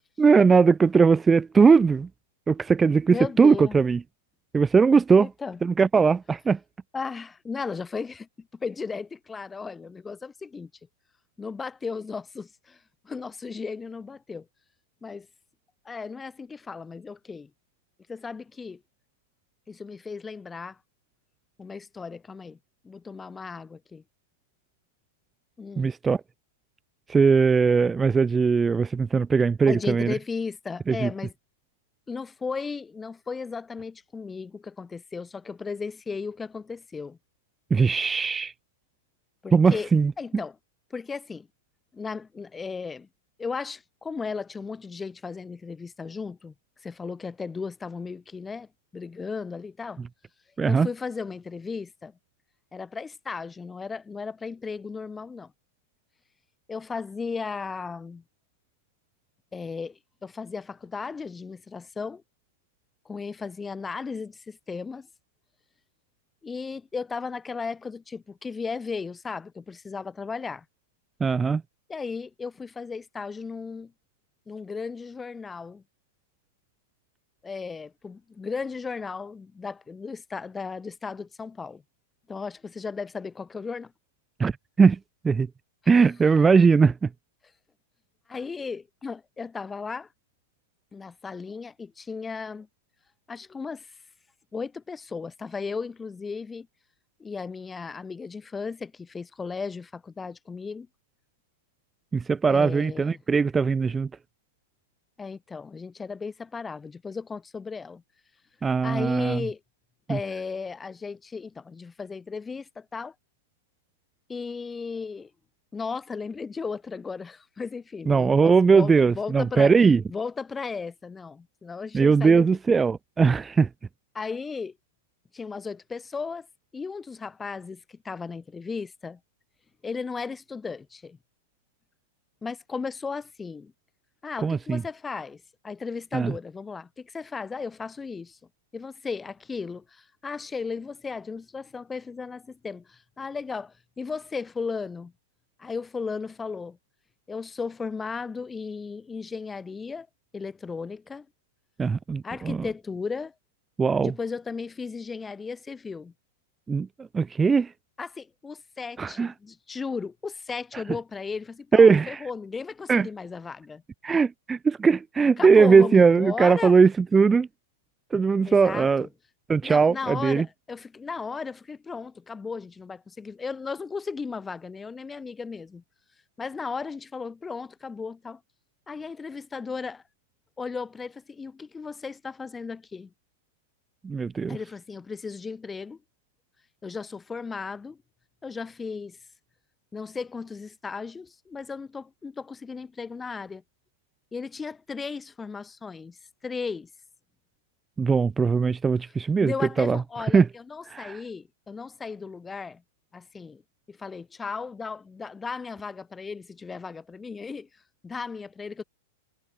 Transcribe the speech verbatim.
Não é nada contra você, é tudo. O que você quer dizer com isso é Meu tudo Deus. contra mim. E você não gostou, Então. você não quer falar. Ah, não, ela já foi foi direta e clara: "Olha, o negócio é o seguinte, não bateu os nossos o nosso gênio não bateu". Mas é, não é assim que fala, mas ok. Você sabe que isso me fez lembrar uma história, calma aí, vou tomar uma água aqui. Uma Hum. história. Você... Mas é de você tentando pegar É emprego de também, né? entrevista. É, Entrevista. mas não foi não foi exatamente comigo que aconteceu, só que eu presenciei o que aconteceu. Vixe, como Porque assim? então, porque assim, na na eh, eu acho, como ela tinha um monte de gente fazendo entrevista junto, que você falou que até duas estavam meio que, né, brigando ali e tal, eu Aham. fui fazer uma entrevista, era para estágio, não era não era para emprego normal não. Eu fazia eh, eu fazia faculdade de administração, com ênfase em análise de sistemas, e eu estava naquela época do tipo, o que vier veio, sabe, que eu precisava trabalhar. Aham. E aí eu fui fazer estágio num num grande jornal eh, pu grande jornal da do esta da do estado de São Paulo. Então eu acho que você já deve saber qual que é o jornal. Sei. Eu imagino. Aí eu estava lá, na salinha, e tinha acho que umas oito pessoas, estava eu inclusive, e a minha amiga de infância que fez colégio e faculdade comigo. Inseparável, hein? Até no Eh emprego tava indo junto. É, então, a gente era bem inseparável, depois eu conto sobre ela. Ah. Aí, eh, a gente então, a gente foi fazer a entrevista, tal e nossa, lembrei de outra agora, mas enfim, Não, vamos ô meu volta Deus, volta não, pra espera aí. volta pra essa, não, senão a gente não Meu sai Deus do daqui. céu. Aí, tinha umas oito pessoas, e um dos rapazes que estava na entrevista, ele não era estudante. Mas começou assim: "Ah, o Como que que assim? você faz?" A Hã. entrevistadora, vamos lá: "O que que você faz?" "Ah, eu faço isso." "E você?" "Aquilo." "Ah, Sheila, e você?" "Administração com ênfase na sistema." "Ah, legal. E você, fulano?" Aí o fulano falou: "Eu sou formado em engenharia eletrônica, Aham. arquitetura, Uau. depois eu também fiz engenharia civil." Hum, o quê? Assim, o sete, juro, o sete olhou pra ele e falou assim: "Pronto, ferrou, ninguém vai conseguir mais a vaga." Os ca você ia Acabou, ver assim, vamos ó, o cara embora. falou isso tudo, todo mundo só: "Ah, Exato. então Não, tchau, na é dele". hora eu fiquei na hora eu fiquei: "Pronto, acabou, a gente não vai conseguir", eu nós não conseguimos a vaga, nem eu nem minha amiga mesmo. Mas na hora a gente falou: "Pronto, acabou, tal". Aí a entrevistadora olhou pra ele e falou assim: "E o que que você está fazendo aqui?" Meu Aí ele Deus. falou assim: "Eu preciso de emprego, eu já sou formado, eu já fiz não sei quantos estágios, mas eu não tô não tô conseguindo emprego na área." E ele tinha três formações, três. Bom, provavelmente estava difícil mesmo Deu pra ele estar até von lá. olha, eu não saí eu não saí do lugar, assim, e falei: "Tchau, dá dá dá a minha vaga pra ele, se tiver vaga pra mim aí, dá a minha pra ele que eu"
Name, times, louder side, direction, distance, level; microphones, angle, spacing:
voice 1, 0.2-2.1 2.5-4.0 4.5-5.3 5.6-6.6 25.8-26.2 27.1-30.1 30.9-31.1 37.7-38.5 39.5-40.4 50.6-50.9 71.2-71.6 84.4-84.5 84.8-85.0 85.2-85.5 85.9-87.1 102.1-104.1 108.6-109.4 110.1-110.2 118.1-120.0 121.9-123.7 134.4-134.8 136.1-136.3 151.8-152.6 153.8-154.1 156.7-157.7 159.0-159.3 160.7-160.8 161.7-162.2 162.9-163.1 164.0-167.5 168.1-169.1 169.5-170.5 184.0-184.6 198.0-199.5 199.8-200.0 200.3-200.5 200.9-201.2, right 5 dB, 15° right, 3.7 m, -20 dB
voice 2, 3.1-3.8 5.2-5.6 6.9-10.7 11.4-12.8 13.0-14.4 15.0-15.3 15.8-17.5 18.1-18.8 19.7-20.8 21.6-22.6 22.8-24.0 25.6-25.9 29.7-31.3 32.1-37.2 39.4-39.9 40.2-40.5 40.9-41.5 41.9-43.1 43.4-46.5 46.8-48.7 48.9-50.0 50.6-52.1 52.7-55.5 56.7-58.2 59.5-62.2 63.0-65.1 66.4-70.6 71.9-73.9 74.5-75.8 77.4-81.8 82.3-83.9 88.3-90.1 90.9-92.7 93.3-93.9 94.5-96.7 97.2-100.9 102.5-103.2 105.2-108.0 108.8-109.6 110.1-113.1 114.3-115.3 115.7-119.7 120.1-122.5 124.1-124.7 125.3-126.5 126.7-129.2 129.8-131.2 132.4-133.7 134.2-138.4 138.7-145.1 145.6-146.8 147.3-150.1 150.3-151.3 152.2-153.3 154.0-156.1 158.0-163.8 165.4-166.7 168.5-169.1 169.6-175.8 176.4-178.4 178.9-180.0 180.6-183.1 184.5-186.0 186.8-188.0 188.4-189.2 189.9-193.6 194.3-196.2 196.4-196.9 199.4-202.8 203.1-203.6 203.9-207.7 208.0-208.8, left 5 dB, 15° left, 6.6 m, -35 dB
hypercardioid pair, 130°, 0 cm